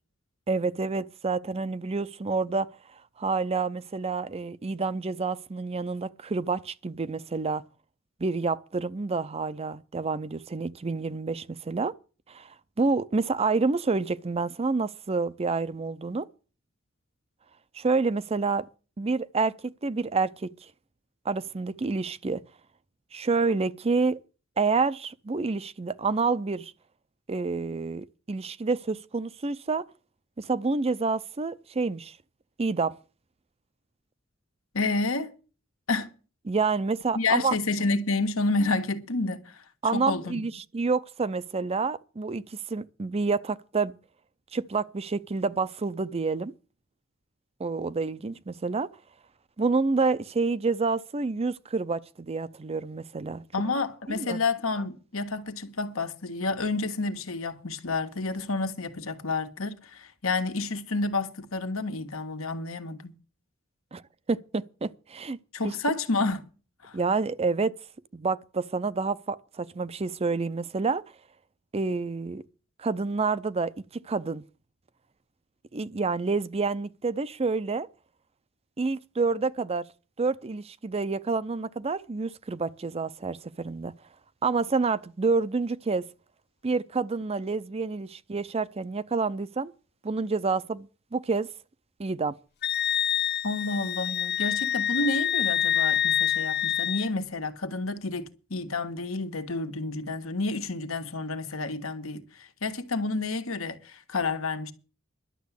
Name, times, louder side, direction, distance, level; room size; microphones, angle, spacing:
voice 1, 0.5-2.7 3.2-7.6 8.2-11.9 12.3-16.3 17.7-18.7 19.0-20.5 21.3-22.4 23.1-24.2 24.6-26.7 27.3-29.9 30.4-32.2 32.6-32.9 36.5-37.5 39.8-43.9 44.5-46.5 47.6-48.9 49.6-53.4 54.1-54.4 63.9-64.0 64.3-65.4 65.6-65.7 66.9-67.7 68.1-71.0 71.7-72.4 72.8-74.4 75.7-77.9 78.8-79.9 80.2-83.9 84.4-86.1 86.6-89.7 90.0-91.5 92.0-92.4, right 4 dB, 30° right, 0.5 m, -28 dB
voice 2, 34.7-35.3 35.9-36.1 37.1-39.6 39.9-40.4 53.5-63.1 65.5-66.5 66.8-67.0 93.4-104.7, left 3 dB, 85° left, 1.6 m, -30 dB
Wind instrument woodwind instrument, 92.6-97.1, left 10 dB, 55° left, 0.5 m, -26 dB
11.5 x 7.2 x 8.2 m
head